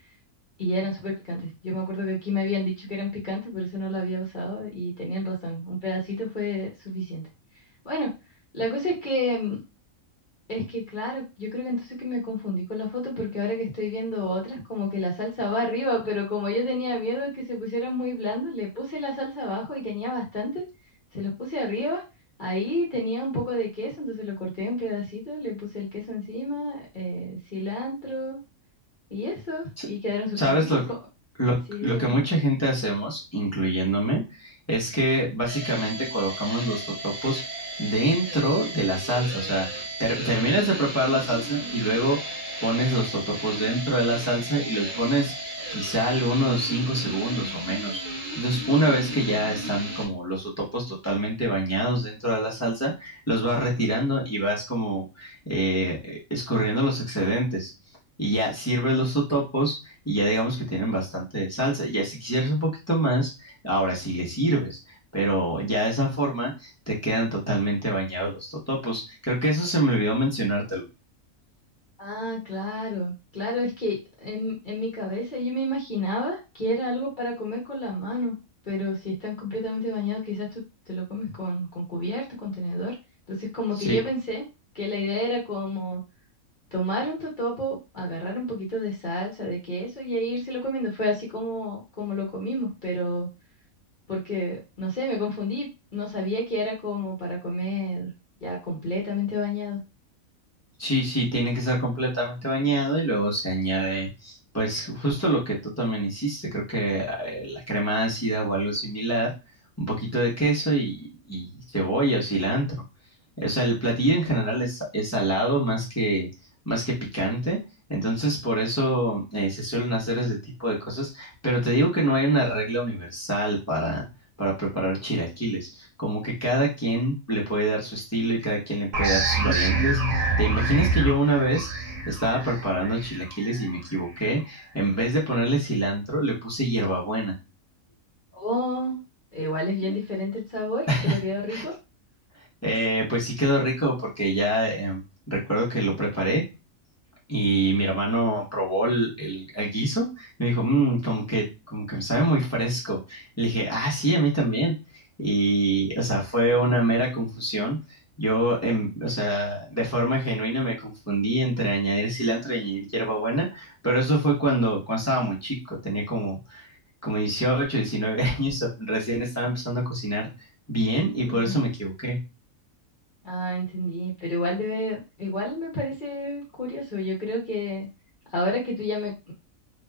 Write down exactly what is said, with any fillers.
Y eran súper picantes. Yo me acuerdo que aquí me habían dicho que eran picantes, por eso no lo había usado y tenían razón. Un pedacito fue suficiente. Bueno, la cosa es que, es que claro, yo creo que entonces que me confundí con la foto porque ahora que estoy viendo otras como que la salsa va arriba, pero como yo tenía miedo de que se pusieran muy blandos, le puse la salsa abajo y tenía bastante, se los puse arriba. Ahí tenía un poco de queso, entonces lo corté en pedacitos, le puse el queso encima, eh, cilantro, y eso, y quedaron súper ¿Sabes ricos. lo, Co- lo, Sí, lo que dime. mucha gente hacemos, incluyéndome, es que básicamente colocamos los totopos dentro de la salsa? O sea, ter- terminas de preparar la salsa y luego pones los totopos dentro de la salsa y los pones quizá algunos cinco segundos o menos. Entonces, una vez que ya están como los totopos totalmente bañados dentro de la salsa, los vas retirando y vas como eh, escurriendo los excedentes. Y ya sirves los totopos y ya digamos que tienen bastante de salsa. Ya si quisieras un poquito más, ahora sí le sirves. Pero ya de esa forma te quedan totalmente bañados los totopos. Creo que eso se me olvidó mencionártelo. Ah, claro, claro, es que en, en mi cabeza yo me imaginaba que era algo para comer con la mano, pero si están completamente bañados quizás tú te lo comes con, con cubierto, con tenedor. Entonces como que yo Sí, pensé que la idea era como tomar un totopo, agarrar un poquito de salsa, de queso y ahí lo comiendo. Fue así como, como lo comimos, pero porque, no sé, me confundí, no sabía que era como para comer ya completamente bañado. sí, sí, tiene que estar completamente bañado y luego se añade, pues justo lo que tú también hiciste. Creo que eh, la crema ácida o algo similar, un poquito de queso y, y cebolla o cilantro. O sea, el platillo en general es, es salado más que, más que picante. Entonces, por eso eh, se suelen hacer ese tipo de cosas. Pero te digo que no hay una regla universal para, para preparar chilaquiles. Como que cada quien le puede dar su estilo y cada quien le puede dar sus variantes. ¿Te imaginas que yo una vez estaba preparando chilaquiles y me equivoqué? En vez de ponerle cilantro, le puse hierbabuena. Oh, igual es bien diferente el sabor, pero quedó rico. Eh, pues sí quedó rico porque ya eh, recuerdo que lo preparé y mi hermano probó el, el- el guiso y me dijo, "Mm, como que, como que me sabe muy fresco". Le dije, ah, sí, a mí también. Y, o sea, fue una mera confusión. Yo, em, o sea, de forma genuina me confundí entre añadir cilantro y añadir hierbabuena, pero eso fue cuando, cuando estaba muy chico, tenía como, como dieciocho diecinueve años, recién estaba empezando a cocinar bien y por eso me equivoqué. Ah, entendí, pero igual debe, igual me parece curioso. Yo creo que ahora que tú ya me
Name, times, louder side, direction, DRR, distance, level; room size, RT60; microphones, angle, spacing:
voice 1, 0.6-7.2 7.8-8.1 8.5-9.6 10.5-20.6 21.1-22.0 22.4-28.4 29.1-31.0 31.7-32.2 72.0-78.3 78.7-80.5 80.9-83.0 83.3-84.4 84.7-86.0 86.7-93.3 94.1-98.1 98.4-99.8 138.3-139.0 139.3-141.8 171.3-171.6 173.2-177.9 178.3-179.3, left 1 dB, 40° left, -3 dB, 1.1 m, -29 dB
voice 2, 30.4-30.9 31.4-39.7 40.0-42.2 42.6-48.0 48.3-57.7 58.2-59.8 60.0-64.8 65.1-70.8 83.8-84.0 100.8-109.3 109.8-112.7 113.4-116.3 116.6-117.6 117.9-124.1 124.4-137.3 140.9-141.1 141.5-141.6 142.6-145.0 145.3-146.4 147.3-154.7 155.2-157.8 158.2-166.7 167.0-170.3 170.7-172.2, right 1 dB, 15° left, -4 dB, 0.8 m, -25 dB
sound 1, 35.5-50.1, right 1 dB, 50° right, 1.1 m, -34 dB
sound 2, 128.9-134.3, right 3 dB, 65° right, 1.4 m, -26 dB
3.0 x 2.6 x 2.2 m, 0.27 s
omnidirectional pair, 1.5 m